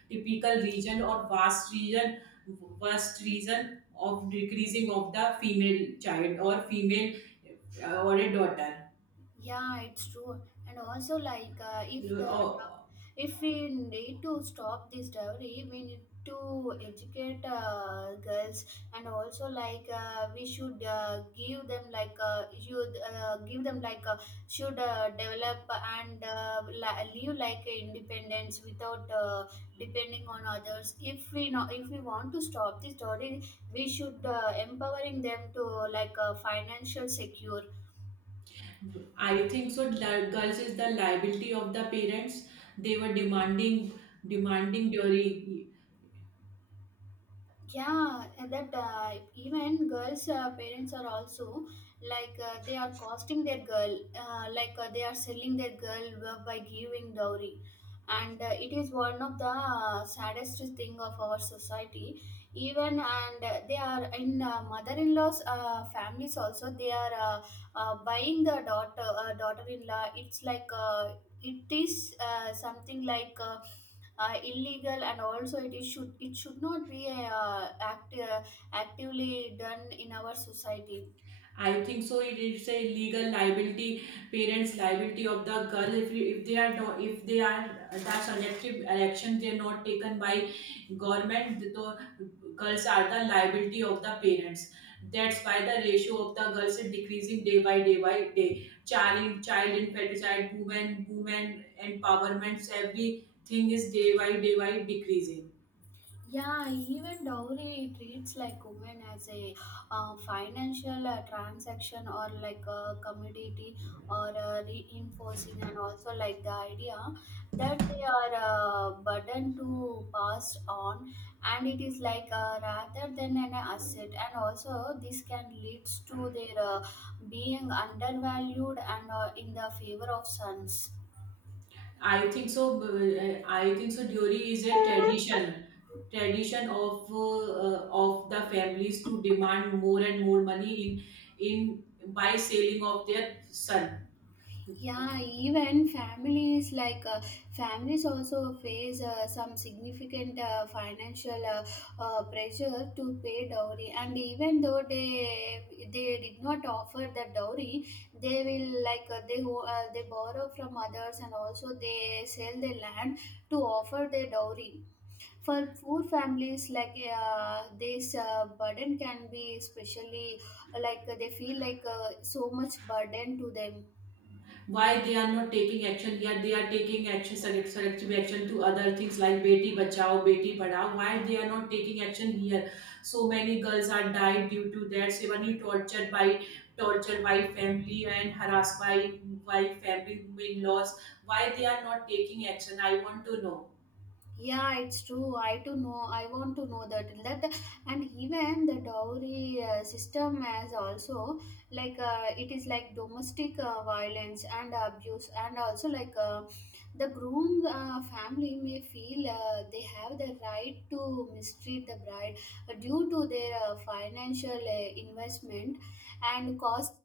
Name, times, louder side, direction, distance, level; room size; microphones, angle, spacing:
voice 1, 0.0-8.9 12.0-12.8 38.5-45.7 81.3-103.2 103.5-105.5 113.8-114.1 115.1-115.8 117.5-117.9 123.8-124.0 126.1-126.2 131.7-135.5 136.1-144.0 144.7-144.8 174.3-193.7, right 8 dB, 80° right, 1.7 m, -30 dB
voice 2, 9.4-10.4 10.7-12.7 13.0-37.6 47.7-57.6 58.1-71.1 71.4-73.8 74.2-81.1 106.3-130.9 134.7-135.4 135.9-136.0 139.0-139.1 144.5-164.7 165.2-173.8 194.4-216.9, left 1 dB, 10° left, 3.4 m, -35 dB
18.5 x 7.1 x 3.7 m
cardioid pair, 90°, 20 cm